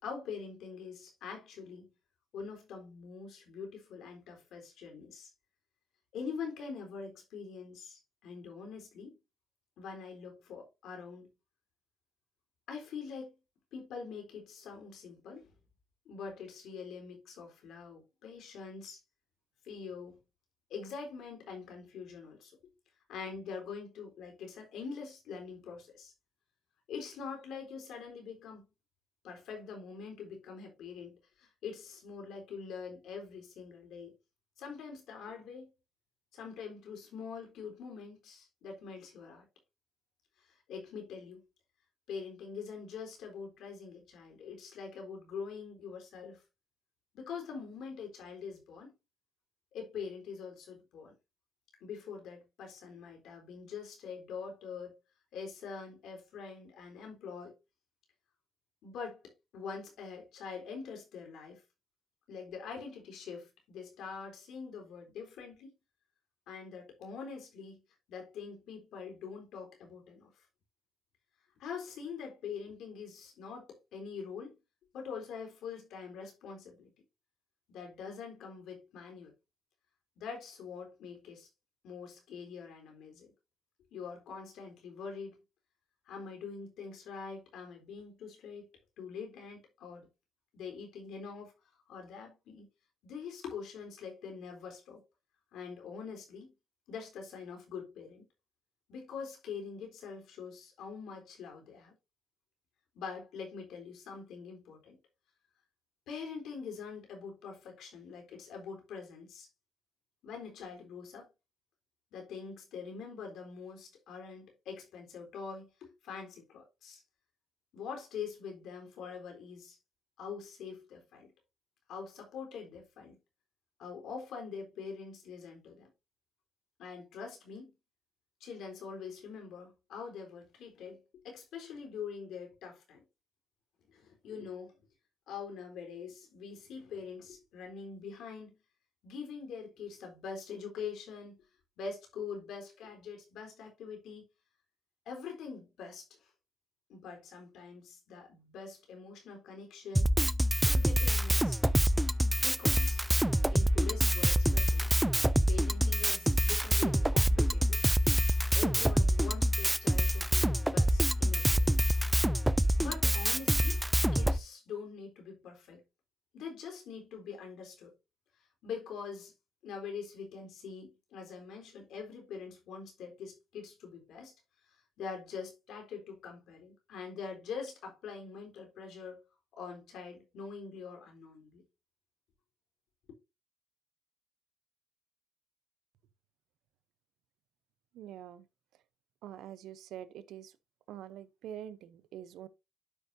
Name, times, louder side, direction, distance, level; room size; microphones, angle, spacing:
voice 1, 0.0-1.9 2.3-5.3 6.1-9.2 9.8-11.3 12.7-13.3 13.7-15.5 16.1-19.0 19.6-20.2 20.7-22.6 23.1-26.1 26.9-28.6 29.2-34.2 34.6-35.7 36.3-39.5 40.5-41.4 42.1-46.4 47.1-48.9 49.7-51.1 51.8-55.0 55.3-57.5 58.8-59.2 59.5-61.6 62.3-65.7 66.5-67.8 68.1-70.3 71.6-74.5 74.9-76.9 77.7-79.3 80.2-81.5 81.8-83.3 83.9-85.4 86.1-88.7 89.0-90.1 90.5-91.5 91.9-92.7 93.0-95.0 95.5-96.5 96.9-98.2 98.9-101.9 102.9-105.0 106.1-109.5 110.2-111.3 112.1-117.0 117.7-119.8 120.2-121.3 121.9-123.2 123.8-125.9 126.8-127.7 128.4-133.0 133.9-134.8 135.3-138.6 139.0-141.4 141.8-144.2 145.1-146.3 146.9-150.1 150.6-151.6 152.4-153.0 153.5-154.9 155.5-157.8 158.5-161.8 162.8-163.8 164.1-165.8 166.3-167.9 168.6-169.3 169.6-174.3 175.0-179.2 179.5-181.6, left 5 dB, 80° left, 3.9 m, -44 dB
Drum kit, 149.9-164.4, equal, 10° right, 0.4 m, -27 dB
voice 2, 187.9-188.5 189.2-190.5 190.9-192.5, right 10 dB, 85° right, 0.7 m, -45 dB
12.0 x 5.3 x 2.7 m
cardioid pair, 90°, 0 cm